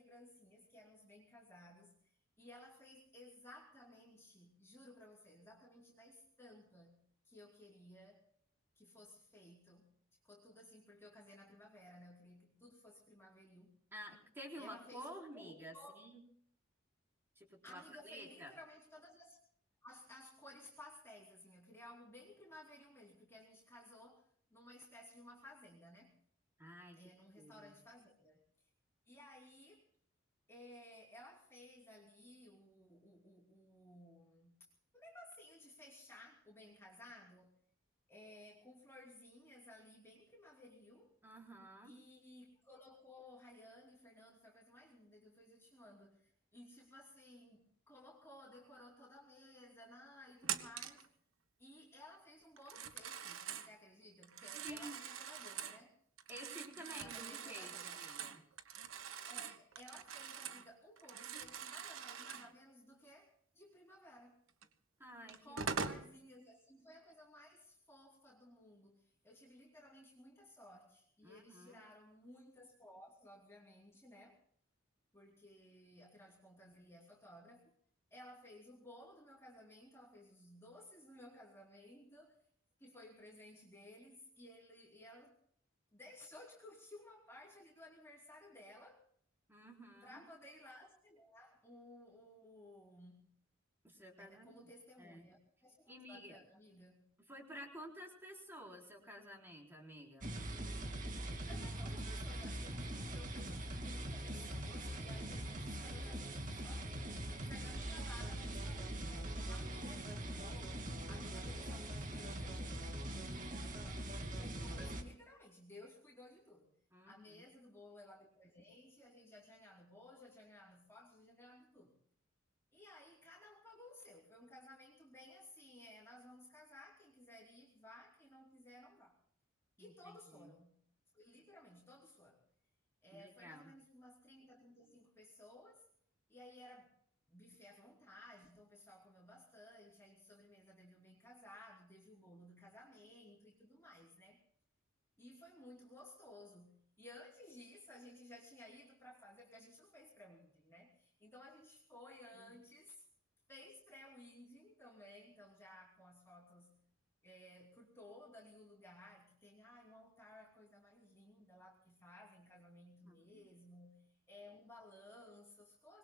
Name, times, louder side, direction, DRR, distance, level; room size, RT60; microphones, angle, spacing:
voice 1, 0.0-8.3 8.8-9.9 10.2-13.7 14.6-16.0 17.6-19.4 19.8-26.2 26.9-28.4 29.1-29.9 30.5-34.7 34.9-37.5 38.1-41.1 41.8-51.1 51.6-55.9 56.9-58.0 59.3-64.4 65.4-74.4 75.1-77.7 78.1-82.4 82.8-85.4 85.9-89.1 90.0-93.3 94.2-97.1 101.4-113.0 113.5-116.7 117.0-122.0 122.7-129.2 129.8-130.8 131.1-132.4 133.0-135.9 136.3-137.0 137.3-144.4 145.2-153.1 153.5-156.8 157.2-166.0, left 1 dB, 10° left, -2 dB, 2.9 m, -58 dB
voice 2, 13.9-16.2 17.4-18.5 26.6-27.1 27.4-27.7 41.2-41.9 54.6-55.0 56.3-58.4 65.0-65.9 71.2-71.8 89.5-90.2 93.8-94.7 95.0-95.3 95.9-96.4 97.3-100.3 116.9-117.5 129.8-130.5 133.1-133.7 152.3-152.5 163.0-163.4, equal, 10° right, 0 dB, 3.9 m, -52 dB
Telephone, 50.4-51.1 52.6-53.7 54.2-55.8 56.2-60.7 61.0-62.5 64.6-64.7 65.3-66.0, right 7 dB, 80° right, 1.4 m, -44 dB
sound 1, 100.2-115.0, right 1 dB, 40° right, 2.4 m, -42 dB
26.0 x 21.0 x 2.3 m, 0.62 s
head